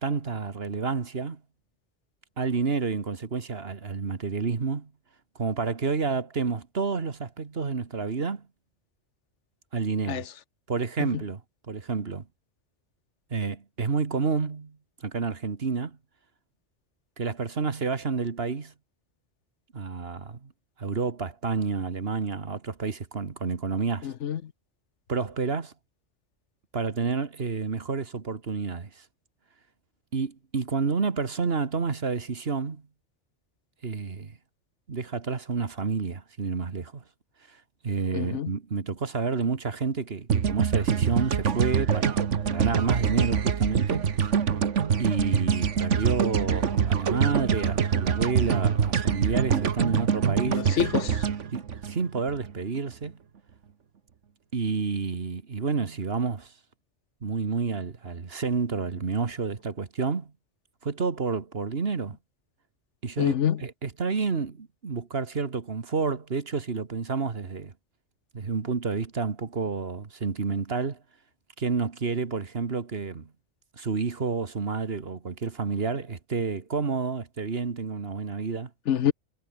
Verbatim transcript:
tanta relevancia al dinero y en consecuencia al, al materialismo, como para que hoy adaptemos todos los aspectos de nuestra vida al A dinero. eso. Por Ujú. ejemplo, por ejemplo, eh, es muy común acá en Argentina que las personas se vayan del país a, a Europa, España, Alemania, a otros países con, con economías Ujú. prósperas para tener eh, mejores oportunidades. Y, y cuando una persona toma esa decisión, eh, deja atrás a una familia, sin ir más lejos. Eh, Ujú. m- me tocó saber de mucha gente que, que tomó esa decisión, se fue para ganar más dinero justamente y perdió a la madre, a la abuela, a familiares estando en otro país, Los hijos. y- sin poder despedirse. Y, y bueno, si vamos muy, muy al, al centro, al meollo de esta cuestión, fue todo por, por dinero. Y yo digo, Ujú. "Eh, está bien buscar cierto confort, de hecho, si lo pensamos desde, desde un punto de vista un poco sentimental, ¿quién no quiere, por ejemplo, que su hijo o su madre o cualquier familiar esté cómodo, esté bien, tenga una buena vida? Ujú.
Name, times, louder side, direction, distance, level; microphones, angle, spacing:
voice 1, 0.0-1.4 2.4-4.9 5.4-8.4 9.7-10.2 10.7-11.4 11.7-12.3 13.3-16.0 17.2-18.7 19.7-20.5 20.8-24.1 25.1-25.7 26.7-29.0 30.1-32.8 33.8-34.4 34.9-37.0 37.5-37.6 37.8-42.2 42.5-44.3 45.0-50.6 51.5-53.2 54.5-56.5 57.2-60.3 60.8-62.2 63.0-63.3 63.6-67.7 68.3-71.0 71.6-73.3 73.8-78.7, right 5 dB, 55° right, 1.8 m, -29 dB
voice 2, 24.0-24.4 38.1-38.5 50.5-51.2 63.2-63.6 78.9-79.1, left 9 dB, 80° left, 1.2 m, -26 dB
sound 1, 40.3-52.5, right 7 dB, 85° right, 1.6 m, -25 dB
omnidirectional pair, 1.2 m